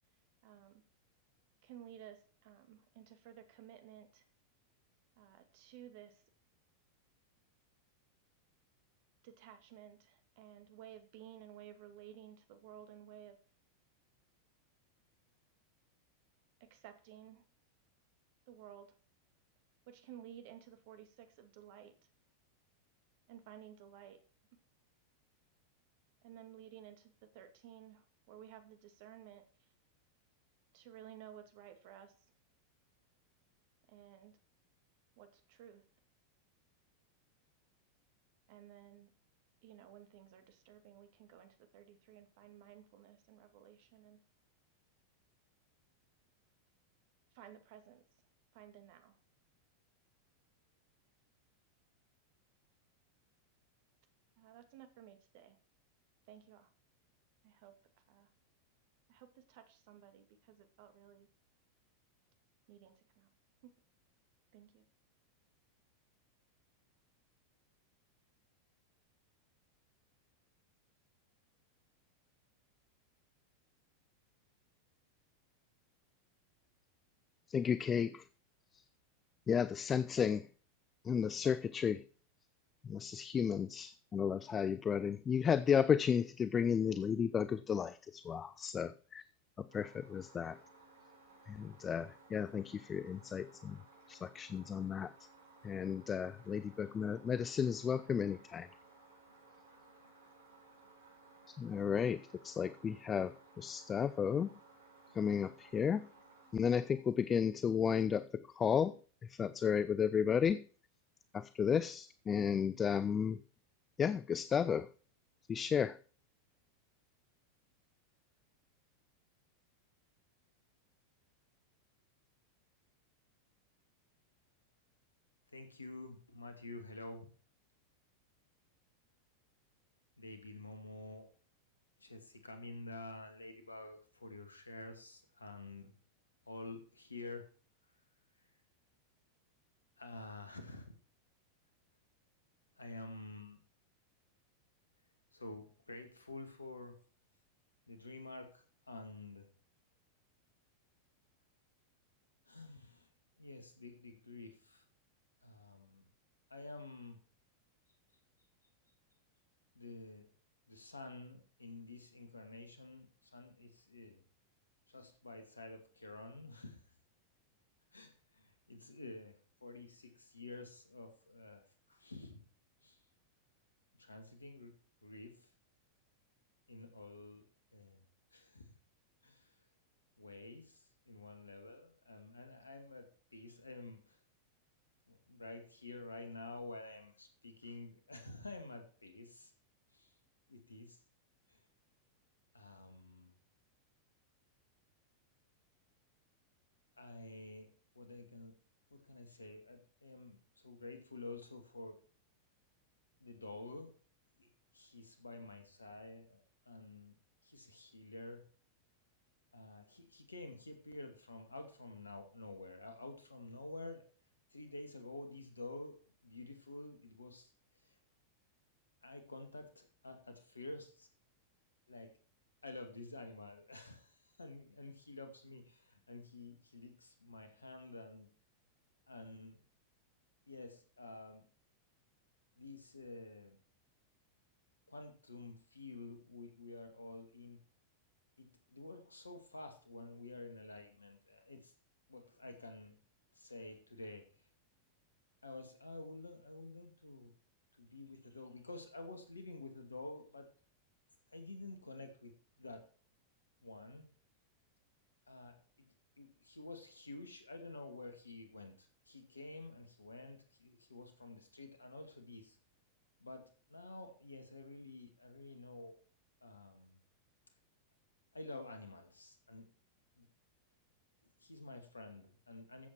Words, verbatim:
um, can lead us um, into further commitment uh, to this detachment and way of being and way of relating to the world and way of accepting the world, which can lead into the forty-six of delight and finding delight. And then leading into the thirteen, where we have the discernment to really know what's right for us and what's truth. And then, you know, when things are disturbing, we can go into the thirty-three and find mindfulness and revelation and find the presence, find the now. Uh, that's enough for me today. Thank you all. I hope uh, I hope this touched somebody because it felt really needing to come out. Thank you. Thank you, Kate. Yeah, the sensing and the circuitry. This is humans. And I love how you brought in. You had the opportunity to bring in the ladybug of delight as well. So how perfect was that? And uh, yeah, thank you for your insights and reflections on that. And uh, ladybug medicine is welcome anytime. All right, looks like we have Gustavo coming up here. And then I think we'll begin to wind up the call, if that's all right with everybody, after this. And um, yeah, Gustavo, please share. Thank you, Matthew. Hello. David, Momo, Jessica, Minda, and Ladybug for your shares and all here. Uh, I am so grateful for the dream arc and yes, the, the grief. Um, I am the the sun in this incarnation. Sun is uh, just by side of Chiron. It's uh, forty-six years of uh, transiting grief in all uh, ways in one level, um, and I'm at peace. I'm right here, right now, while I'm speaking. I'm at peace with this. Um, I what I can what can I say? I am so grateful also for the dog. He's by my side and he's a healer. Uh, he, he came, he appeared from out from now nowhere, out from nowhere. Three days ago, this dog, beautiful. It was eye contact at, at first. Like, I love this animal, and and he loves me, and he he licks my hand and and yes, um, this uh, quantum field we we are all in. It, it works so fast when we are in alignment. It's what I can say today. I was I would like I would like to to be with the dog because I was living with the dog, but I didn't connect with that one. Uh, it, it, he was huge. I don't know where he went. He came and he went. He, he was from the street and also this. But now, yes, I really I really know. Um, I love animals and he's my friend and, and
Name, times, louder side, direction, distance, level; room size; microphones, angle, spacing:
voice 1, 0.4-0.8 1.6-4.2 5.2-6.2 9.2-13.4 16.6-17.4 18.5-19.0 19.9-21.9 23.3-24.2 26.2-29.5 30.7-32.1 33.9-34.4 35.2-35.8 38.5-39.1 39.6-44.2 47.3-48.0 48.5-49.2 54.4-55.6 56.3-56.7 57.4-57.8 58.1-58.3 59.1-61.3 62.7-63.3 63.6-63.7 64.5-64.8, right 10 dB, 50° right, 2.3 m, -55 dB
voice 2, 77.5-78.2 79.5-80.5 81.0-82.0 82.8-89.2 89.6-90.6 91.5-93.8 94.1-95.1 95.6-98.7 101.6-104.5 105.1-106.0 106.5-109.0 109.3-110.6 111.3-113.4 114.0-114.9 115.5-116.0, left 7 dB, 20° left, 0.5 m, -33 dB
sound 1, 89.7-107.7, right 3 dB, 65° right, 6.5 m, -62 dB
voice 3, 125.5-127.3 130.2-131.3 132.0-135.9 136.5-137.5 140.0-140.9 142.8-143.6 145.3-147.0 147.9-149.5 152.5-153.1 153.4-154.9 155.4-156.0 156.5-157.2 159.7-160.3 160.7-164.3 164.9-166.8 167.9-172.4 172.8-173.0 174.0-175.5 176.7-177.4 177.7-178.0 178.3-178.8 179.2-179.6 180.2-184.2 185.1-189.5 189.9-190.1 190.5-191.0 191.5-191.6 192.5-193.3 197.0-198.6 198.9-202.0 203.2-204.0 204.4-207.1 207.4-208.4 209.5-214.0 214.5-217.5 217.8-218.0 219.0-221.1 221.9-222.2 222.6-228.3 229.1-229.6 230.5-231.4 232.6-233.6 234.9-237.6 238.4-241.7 242.1-243.0 243.3-244.3 245.4-247.3 247.8-250.5 251.3-252.9 253.6-254.1 255.3-255.9 256.2-262.6 263.2-266.0 266.4-267.0 268.3-269.7 270.2-270.3 271.4-272.9, left 2 dB, 80° left, 2.4 m, -50 dB
14.5 x 8.1 x 4.6 m
figure-of-eight pair, 90°, 0 cm